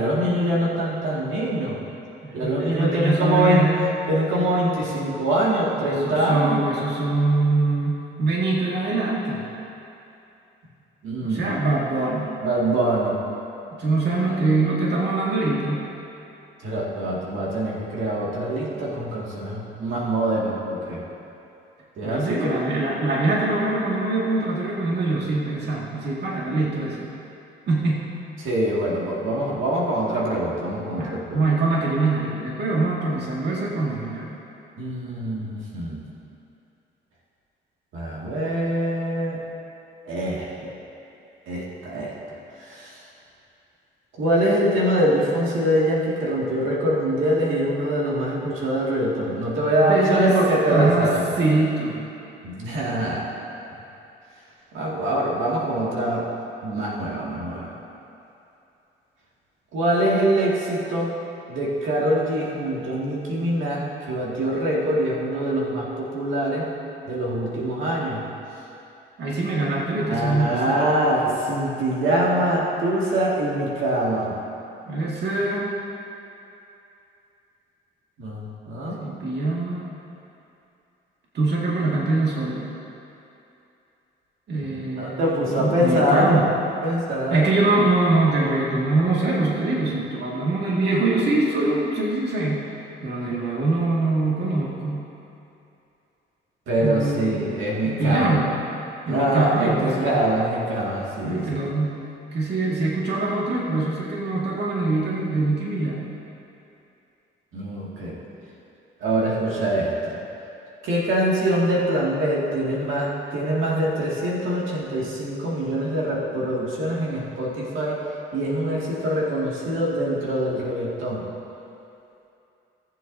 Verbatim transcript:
Los niños ya no están tan niños. Ya los niños tienen como, tienen como veinticinco años, treinta años. Esos son Benito en adelante. Mm. O sea, Bad Bunny. Bad Bunny. ¿Tú no sabes lo que, lo que estamos hablando ahorita? Va a tener que crear otra lista con canciones más modernas, porque... Ya sí, que la, la, la vieja te lo voy a poner muy como te lo estoy recomiendo yo, sí, interesante. Sí, para, listo, eso. Sí, bueno, vamos, vamos con otra pregunta. Vamos con, otra pregunta. Bueno, con la que yo dije. Después vamos actualizando eso con mm-hmm. A ver. Eh, esta, esta. ¿Cuál es el tema de Luis Fonsi de Yankee que rompió récord mundial y es uno de los más escuchados del reggaetón? No te voy a dar opciones porque te vas a hacer. Sí. Ahora vamos con otra más nueva, más nueva. ¿Cuál es el éxito de Karol G junto a Nicki Minaj que batió récord y es uno de los más populares de los últimos años? Ahí sí me ganaste que te Ah, Sin Pijama, Tusa y Mi Cama. Ese... No, no. Sin Pijama. Tusa que por la cantidad de sol. Eh, no te puse a pensar, pensar. Es que yo no, no, no tengo, no, no sé, los tribus. Hablamos del viejo, yo sí, soy, sí, sí, sí. Pero de nuevo no lo conozco. Pero sí, es Mi Cama. No, es Mi Cama, sí. Que sí, sí he escuchado las otras, por eso sé que no está con la negrita de Nicki Minaj. Ok. Ahora escucha esto. ¿Qué canción de Plan B tiene más, tiene más de trescientos ochenta y cinco millones de reproducciones en Spotify y es un éxito reconocido dentro del reggaetón?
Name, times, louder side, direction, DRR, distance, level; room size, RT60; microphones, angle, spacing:
voice 1, 0.0-1.8 2.3-3.7 4.1-6.6 11.0-11.5 12.4-13.3 14.3-14.4 16.6-21.0 22.0-22.6 28.4-31.4 34.8-36.0 37.9-39.4 40.1-40.7 41.5-42.1 42.6-42.9 44.2-51.2 52.4-53.2 54.7-56.3 56.6-57.7 59.7-61.1 61.5-66.7 67.1-68.2 70.0-74.3 78.2-79.0 85.0-86.2 86.8-87.5 96.7-98.4 99.1-101.6 107.5-108.2 109.0-110.2 110.8-118.0 118.3-121.2, right 1 dB, 80° right, -6 dB, 2.1 m, -24 dB
voice 2, 2.2-3.9 5.8-9.4 11.2-12.3 13.8-15.9 22.0-27.1 27.7-28.1 31.0-34.4 49.7-50.4 50.7-52.0 69.2-70.8 74.9-75.7 79.0-79.9 81.3-82.7 84.5-86.5 87.3-92.7 93.0-95.1 96.8-97.6 97.8-98.5 99.1-100.3 101.2-102.0 102.3-106.1, right 2 dB, 60° right, -5 dB, 2.0 m, -23 dB
18.0 x 7.9 x 2.7 m, 2.7 s
cardioid pair, 90°, 20 cm